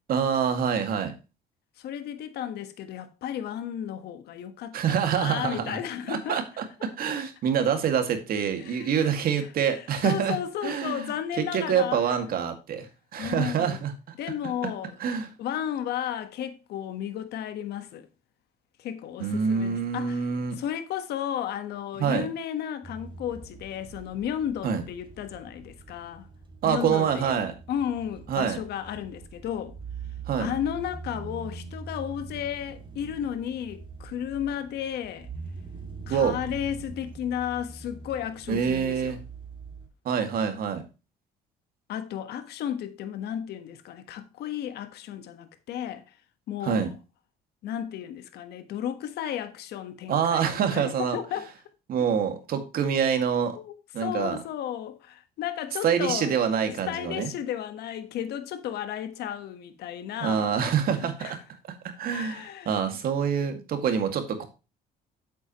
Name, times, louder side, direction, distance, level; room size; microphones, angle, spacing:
voice 1, 0.1-1.1 4.7-5.8 6.1-12.9 13.1-13.9 14.6-14.7 15.0-15.3 19.2-20.6 22.0-22.3 24.6-24.8 26.6-27.5 28.3-28.6 30.3-30.5 36.1-36.4 38.5-39.2 40.1-40.8 46.6-46.9 50.1-51.2 51.9-53.6 53.9-54.4 55.8-57.3 60.2-61.4 61.7-64.5, right 7 dB, 60° right, 2.1 m, -26 dB
voice 2, 1.8-6.4 6.8-6.9 8.6-9.0 9.7-12.1 13.2-13.8 14.2-14.9 15.4-18.1 18.8-20.3 20.6-26.3 26.6-29.8 30.4-35.3 36.1-39.2 41.9-46.1 46.5-46.9 47.6-51.5 53.5-56.3 56.7-60.5 61.2-61.4 62.1-62.8, left 10 dB, 75° left, 1.4 m, -33 dB
sound 1, 22.8-39.9, right 5 dB, 30° right, 2.0 m, -43 dB
8.3 x 8.1 x 3.0 m
cardioid pair, 110°, 17 cm